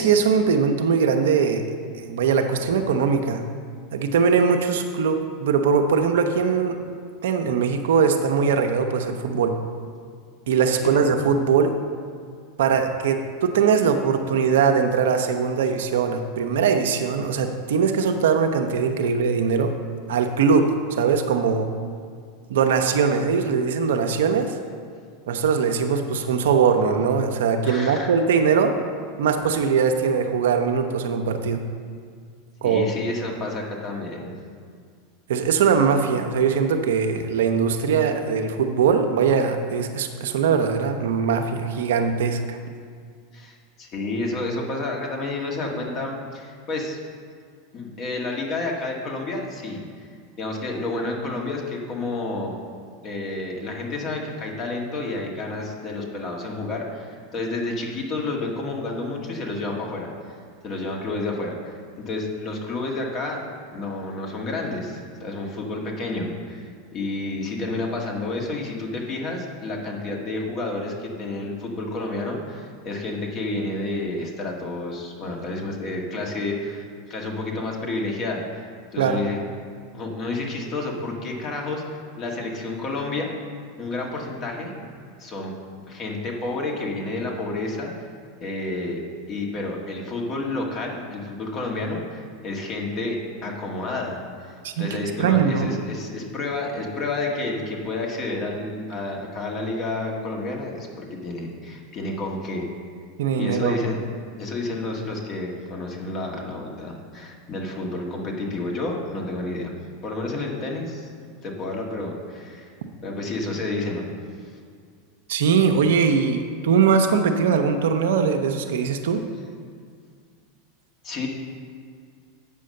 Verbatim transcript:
Sí, es un impedimento muy grande, vaya, la cuestión económica. Aquí también hay muchos clubes, pero por, por ejemplo aquí en, en, en México está muy arreglado pues el fútbol. Y las escuelas de fútbol, para que tú tengas la oportunidad de entrar a segunda división, a primera división, o sea, tienes que soltar una cantidad increíble de dinero al club, ¿sabes? Como donaciones, ellos le dicen donaciones, nosotros le decimos pues un soborno, ¿no? O sea, quien da fuerte dinero, más posibilidades tiene de jugar minutos en un partido. Sí, O sí, eso pasa acá también. es, es una mafia, o sea, yo siento que la industria del fútbol, vaya, es, es, es una verdadera mafia gigantesca. Sí, eso, eso pasa acá también y uno se da cuenta, pues eh, la liga de acá de Colombia, sí. Digamos que lo bueno de Colombia es que como eh, la gente sabe que acá hay talento y hay ganas de los pelados en jugar, entonces desde chiquitos los ven como jugando mucho y se los llevan para afuera, se los llevan a clubes de afuera. Entonces los clubes de acá no, no son grandes, o sea, es un fútbol pequeño. Y si termina pasando eso, y si tú te fijas, la cantidad de jugadores que tiene el fútbol colombiano es gente que viene de estratos, bueno, tal vez más de clase, clase un poquito más privilegiada. Entonces uno Claro. dice, uno dice chistoso, ¿por qué carajos la selección Colombia, un gran porcentaje, son gente pobre que viene de la pobreza? Eh, y, pero el fútbol local, el fútbol colombiano, es gente acomodada. Sí, Entonces qué ahí es que uno, extraño, es, es, ¿no? es- es prueba, es prueba de que el que puede acceder al- a, acá a la liga colombiana es porque tiene, tiene con qué. Tiene Y eso dinero. dicen, eso dicen los, los que conocen la, la onda del fútbol competitivo. Yo no tengo ni idea. Por lo menos en el tenis te puedo hablar, pero, pero pues sí, eso se dice, ¿no? Sí, oye, ¿y tú no has competido en algún torneo de, de esos que dices tú? Sí,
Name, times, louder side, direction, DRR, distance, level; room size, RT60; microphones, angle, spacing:
voice 1, 0.0-1.6 2.0-3.4 3.9-6.8 7.2-9.6 10.5-11.7 12.6-19.7 20.1-21.7 22.5-24.6 25.3-28.8 29.2-31.6 32.6-32.9 35.3-42.6 79.0-79.2 94.6-95.7 103.2-103.8 115.3-119.2, right 6 dB, 80° right, 6 dB, 0.7 m, -21 dB
voice 2, 27.6-28.1 32.6-34.3 43.3-47.0 47.7-49.8 50.4-52.6 53.0-60.1 60.6-61.7 62.1-63.4 63.7-78.6 78.9-79.4 79.9-81.8 82.2-83.3 83.8-84.7 85.2-85.5 85.9-88.1 88.4-89.0 89.3-102.7 103.4-104.0 104.4-109.7 110.0-111.1 111.4-112.7 113.0-114.1 121.0-121.3, left 2 dB, 40° left, 0 dB, 1.9 m, -30 dB
8.5 x 5.6 x 6.5 m, 2.1 s
hypercardioid pair, 110°, 0 cm